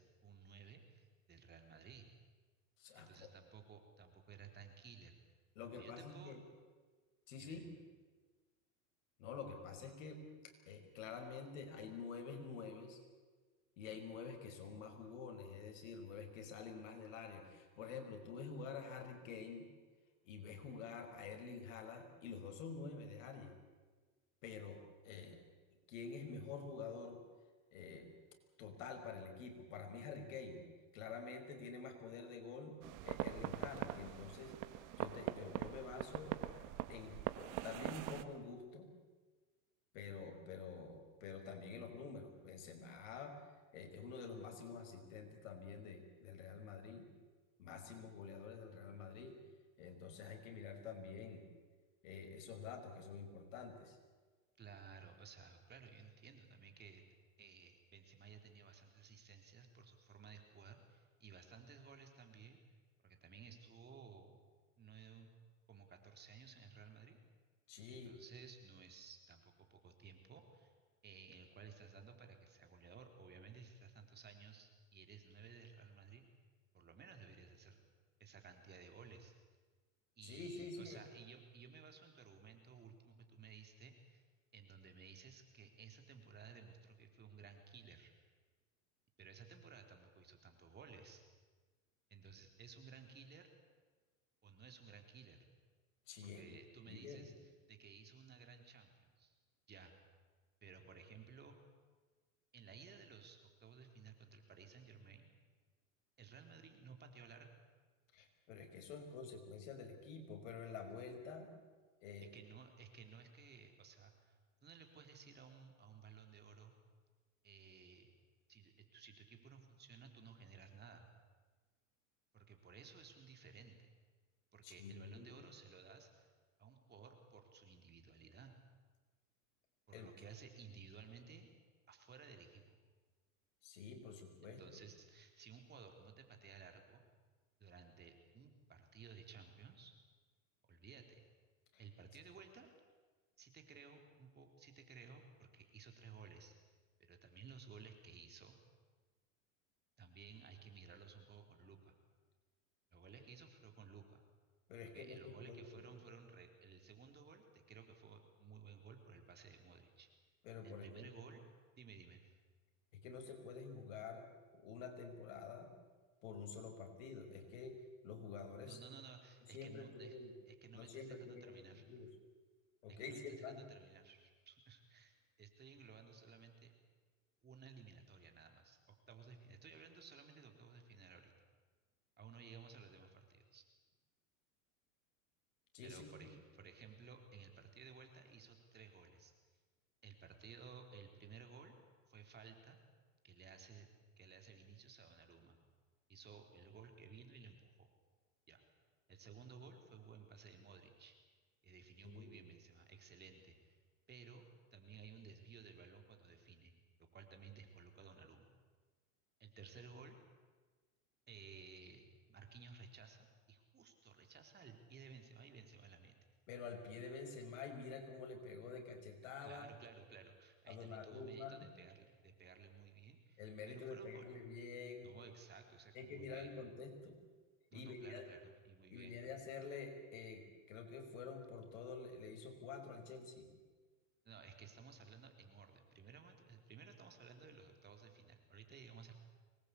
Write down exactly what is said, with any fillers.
un nueve del Real Madrid. O sea, entonces tampoco, tampoco era tan killer. Lo que pasa puedo... es que... Sí, sí. No, lo que pasa es que eh, claramente hay nueve nueves y hay nueve que son más jugones, es decir, nueve que salen más del área. Por ejemplo, tú ves jugar a Harry Kane y ves jugar a Erling Haaland y los dos son nueve de área. Pero, eh, ¿quién es mejor jugador eh, total para el equipo? Para mí Harry Kane. Claramente tiene más poder de gol que Erling Haaland. Entonces, yo, te, yo, yo me baso en, también un poco en gusto, pero, pero, pero también en los números. Benzema eh, es uno de los máximos asistentes también de, del Real Madrid, máximos goleadores del Real Madrid. Entonces hay que mirar también eh, esos datos que son importantes. Claro, o sea, claro, yo entiendo también que eh, Benzema ya tenía bastantes asistencias por su forma de jugar y bastantes goles también, porque también estuvo no, como catorce años en el Real Madrid. Sí. Entonces no es tampoco poco tiempo eh, en el cual estás dando para que sea goleador. Obviamente si estás tantos años y eres nueve del Real Madrid, por lo menos deberías hacer esa cantidad de goles. Y, sí, sí, sí. O sea, y yo, y yo me baso en tu argumento último que tú me diste, en donde me dices que esa temporada demostró que fue un gran killer, pero esa temporada tampoco hizo tantos goles. Entonces, ¿es un gran killer o no es un gran killer? Sí. Porque tú me dices bien. De que hizo una gran Champions, ya, pero por ejemplo, en la ida de los octavos de final contra el Paris Saint-Germain, el Real Madrid no pateó al arco. Pero es que eso es consecuencia del equipo, pero en la vuelta... Eh... Es que no, es que no es que, o sea, tú no le puedes decir a un, a un Balón de Oro, eh, si, si tu equipo no funciona, tú no generas nada. Porque por eso es un diferente. Porque sí. El Balón de Oro se lo das a un jugador por su individualidad. Por el... lo que hace individualmente afuera del equipo. Sí, por supuesto. Entonces, si un jugador no te patea al arco durante un partido de Champions, olvídate. El partido de vuelta sí te creo un poco, sí te creo porque hizo tres goles, pero también los goles que hizo también hay que mirarlos un poco con lupa. Los goles que hizo fueron con lupa. Pero es que los goles que fueron fueron re, el segundo gol te creo que fue muy buen gol por el pase de Modric. Pero el por primer el... gol, dime, dime. Es que no se puede jugar una temporada por un solo partido. Es que los jugadores... No, no, no, no. Es, siempre, que no, es, es que no, no me estoy dejando terminar. Ok, es que no sí, me estoy dejando terminar. Estoy englobando solamente una eliminatoria nada más. Octavos de final. Estoy hablando solamente de octavos de final ahorita. Aún no llegamos a los demás partidos. Sí, Pero sí, por, sí. por ejemplo, en el partido de vuelta hizo tres goles. El partido, el primer gol fue falta que le hace, que le hace Vinicius a Donnarumma. Hizo el gol que vino y le empujó. Ya. El segundo gol fue un buen pase de Modric, que definió muy bien Benzema, excelente. Pero también hay un desvío del balón cuando define, lo cual también descoloca a Donnarumma. El tercer gol, eh, Marquinhos rechaza, y justo rechaza al pie de Benzema y Benzema la mete. Pero al pie de Benzema y mira cómo le pegó de cachetada. Claro, claro, claro. Ahí también tuvo mérito de pegarle, de pegarle muy bien. El mérito de pegarle bien. No, exacto, exacto. Hay que mirar el contexto. No, y, no, venía, claro, claro. y, muy y venía de hacerle, eh, creo que fueron por todo, le, le hizo cuatro al Chelsea. No, es que estamos hablando en orden. Primero, primero estamos hablando de los octavos de final. Ahorita llegamos a...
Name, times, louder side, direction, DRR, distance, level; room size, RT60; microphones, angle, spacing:
voice 1, 0.0-2.1 2.9-5.2 5.6-6.4 7.4-7.7 54.6-57.0 57.4-62.6 63.0-64.4 64.8-65.3 65.7-67.2 67.9-70.7 71.0-76.2 76.7-77.8 78.2-79.4 80.2-84.2 84.5-88.1 89.2-91.2 92.1-93.5 94.4-95.5 96.2-99.3 99.7-99.9 100.6-101.6 102.5-105.3 106.2-107.5 112.2-116.7 117.4-118.1 118.5-121.1 122.3-123.9 124.5-126.3 126.6-128.6 129.9-131.5 131.9-132.8 134.4-137.0 137.6-139.9 140.7-141.2 141.8-142.7 143.4-146.5 147.0-148.6 150.0-152.0 152.9-154.2 154.8-160.1 160.6-161.4 161.8-162.3 168.6-170.1 170.5-171.8 172.9-176.7 177.4-181.3 182.2-183.6 185.8-189.3 190.0-191.8 192.1-192.8 193.2-193.9 194.2-195.6 196.1-197.9 198.5-198.6 199.1-201.2 201.6-203.8 204.1-206.7 207.1-208.5 209.4-210.2 211.3-216.1 219.4-224.3 225.0-226.5 227.7-229.2 234.2-239.1, right 6 dB, 25° right, 5 dB, 4.0 m, -58 dB
voice 2, 2.8-3.3 5.6-6.4 7.3-7.6 9.2-13.0 13.8-19.7 20.2-23.6 24.4-25.4 25.9-27.2 27.7-28.1 28.6-30.7 30.9-34.5 35.0-36.4 36.9-37.2 37.6-38.9 39.9-43.4 43.7-47.1 47.6-49.4 49.8-51.4 52.0-54.0 67.7-68.2 80.2-81.0 96.1-96.6 96.9-97.3 108.1-111.5 112.0-112.3 124.6-125.5 129.9-130.1 133.6-134.8 141.7-141.8 154.7-155.9 160.4-161.1 162.9-164.3 164.5-165.7 166.2-168.8 169.5-170.3 170.7-172.1 172.8-173.6 185.7-186.3 202.0-202.4 216.5-219.6 220.7-221.7 223.4-225.1 225.9-227.2 227.7-228.2 228.9-233.5, left 5 dB, 65° left, 5 dB, 5.3 m, -49 dB
sound 1, 32.8-38.2, right 14 dB, 50° right, 1.8 m, -43 dB
25.0 x 21.0 x 8.6 m, 1.4 s
hypercardioid pair, 110°, 41 cm